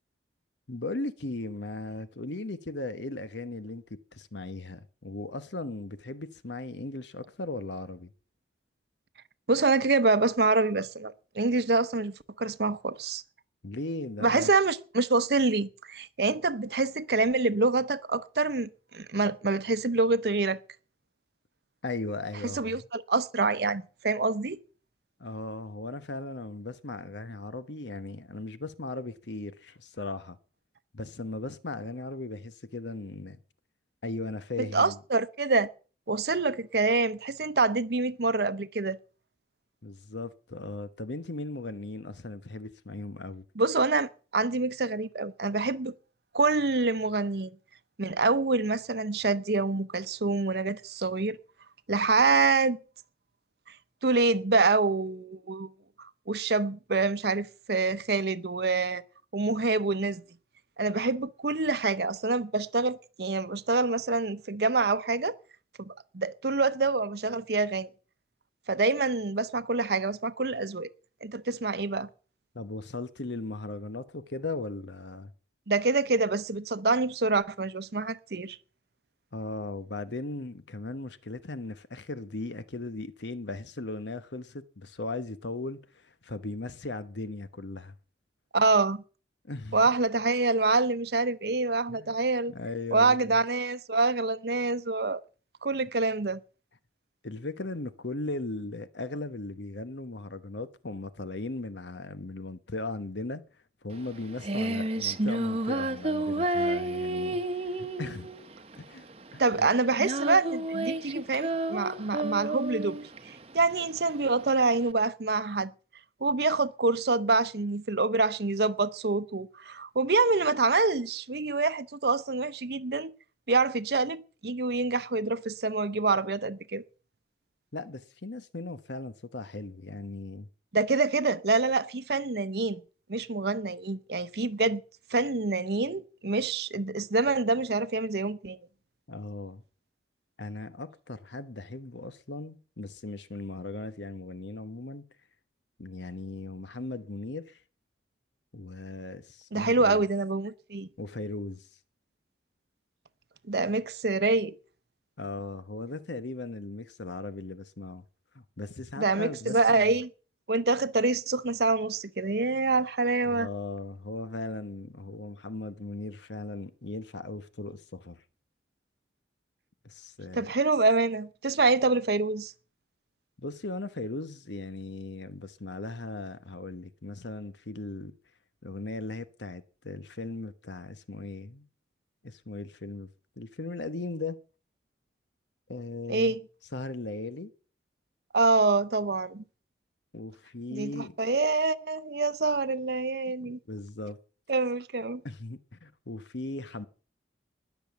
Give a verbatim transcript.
بقولك ايه، ما تقوليلي كده ايه الاغاني اللي انت بتسمعيها؟ واصلا بتحبي تسمعي انجليش اكتر ولا عربي؟ بص انا كده كده ب- بسمع عربي، بس انا الانجليش ده اصلا مش بفكر اسمعه خالص. ليه ده بحس انا؟ انا مش مش واصل لي. يعني انت بتحس الكلام اللي بلغتك اكتر م- ما, ما بتحس بلغة غيرك. ايوه ايوه تحسه هو. بيوصل اسرع، يعني فاهم قصدي؟ اه هو انا فعلا لما بسمع اغاني عربي، يعني انا مش بسمع عربي كتير الصراحة. بس لما بسمع اغاني عربي بحس كده ان ايوه انا فاهم. بتأثر كده، واصل لك الكلام، تحس انت عديت بيه مية مرة قبل كده. بالظبط. اه طب انت مين المغنيين اصلا اللي بتحبي تسمعيهم قوي؟ بص انا عندي ميكس غريب قوي، انا بحب كل المغنيين، من اول مثلا شادية وام كلثوم ونجاة الصغير لحد توليد بقى و... والشاب مش عارف خالد و... ومهاب والناس دي. انا بحب كل حاجه، اصلا انا بشتغل كتير، يعني بشتغل مثلا في الجامعه او حاجه، فطول الوقت ده ببقى بشغل فيها اغاني، فدايما بسمع كل حاجه، بسمع كل الاذواق. انت بتسمع ايه بقى؟ طب وصلتي للمهرجانات وكده ولا؟ ده كده كده، بس بتصدعني بسرعه فمش بسمعها كتير. اه وبعدين كمان مشكلتها ان في اخر دقيقة كده دقيقتين بحس الاغنية خلصت، بس هو عايز يطول فبيمسي على الدنيا كلها. اه، واحلى تحيه المعلم مش عارف ايه، واحلى تحيه ايوه واجدع بالظبط. ناس واغلى الناس وكل الكلام ده. الفكرة ان كل ال- اغلب اللي بيغنوا مهرجانات هم طالعين من ع... من المنطقة عندنا، فهم بيمثلوا There على is منطقة no منطقة من other عندنا فيعني. way, طب انا بحس بقى ان no دي way بتيجي، to فاهم، مع مع, مع الهبل دبل. go. يعني انسان بيبقى طالع عينه بقى في معهد، وبياخد كورسات بقى عشان ي- في الاوبرا عشان يظبط صوته، وبيعمل اللي ما اتعملش، ويجي واحد صوته اصلا وحش جدا بيعرف يتشقلب، يجي وينجح ويضرب في السما ويجيب عربيات قد كده. لا بس في ناس منهم فعلا صوتها حلو يعني. ده كده كده، لا لا لا، في فنانين مش مغنيين، يعني في بجد فنانين، مش الزمن ده مش عارف يعمل زيهم تاني. اه انا اكتر حد احبه اصلا بس مش من المهرجانات، يعني المغنيين عموما، يعني محمد منير ده واسمها حلو قوي، ده ايه، انا بموت فيه. وفيروز. ده ميكس رايق. اه هو ده تقريبا الميكس العربي اللي بسمعه. بس ساعات ده بقى ميكس بقى بسمع. ايه، وانت واخد طريق السخنة ساعة ونص كده، ياه على الحلاوة. اه هو فعلا هو محمد منير فعلا ينفع قوي في طرق السفر. بس طب آه، حلو بأمانة، بتسمع ايه طب لفيروز؟ بصي وانا فيروز يعني بسمع لها، هقول لك مثلا في ال- الاغنيه اللي هي بتاعت الفيلم بتاع اسمه ايه، اسمه ايه الفيلم، الفيلم القديم ده، آه ايه؟ سهر الليالي. اه طبعا. دي وفي تحفة، ياه يا سهر الليالي. بالظبط. كمل كمل. وفي حب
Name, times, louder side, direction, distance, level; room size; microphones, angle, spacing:
voice 1, 0.7-3.8 4.1-8.1 13.6-14.5 21.8-22.9 25.2-30.4 30.9-33.4 34.0-35.0 39.8-43.4 72.5-75.3 79.3-87.9 89.4-89.8 91.9-92.1 92.5-93.4 97.2-103.4 103.8-108.3 108.8-109.1 109.3-109.7 127.7-130.5 139.1-139.6 140.4-145.0 145.8-147.6 148.5-150.0 151.0-151.7 155.2-158.0 158.3-159.8 163.2-168.2 169.8-170.5 173.4-178.1 178.6-181.7 182.2-183.1 183.4-184.4 185.7-186.4 186.7-187.5 190.1-191.1 193.4-194.2 195.2-196.9, left 2 dB, 75° left, 1.1 m, -37 dB
voice 2, 9.5-13.2 14.2-20.6 22.5-24.6 34.6-35.7 36.1-39.0 43.6-45.9 46.3-47.5 48.0-51.4 51.9-52.8 54.0-55.7 56.0-59.0 59.3-60.2 60.8-65.4 65.9-67.9 68.7-70.9 71.2-72.1 75.7-78.6 88.5-89.0 89.7-92.5 92.9-95.2 95.6-96.4 109.4-113.0 113.3-115.7 116.2-123.1 123.5-126.8 130.7-132.8 133.1-134.8 135.1-138.6 149.5-150.9 153.5-154.5 159.0-160.1 160.5-163.5 170.3-172.5 186.1-186.4 188.3-189.4 190.7-193.6 194.5-195.2, right 3 dB, 60° right, 0.8 m, -26 dB
Female singing, 103.9-114.9, right 2 dB, 30° right, 0.9 m, -31 dB
20.0 x 7.1 x 7.0 m
head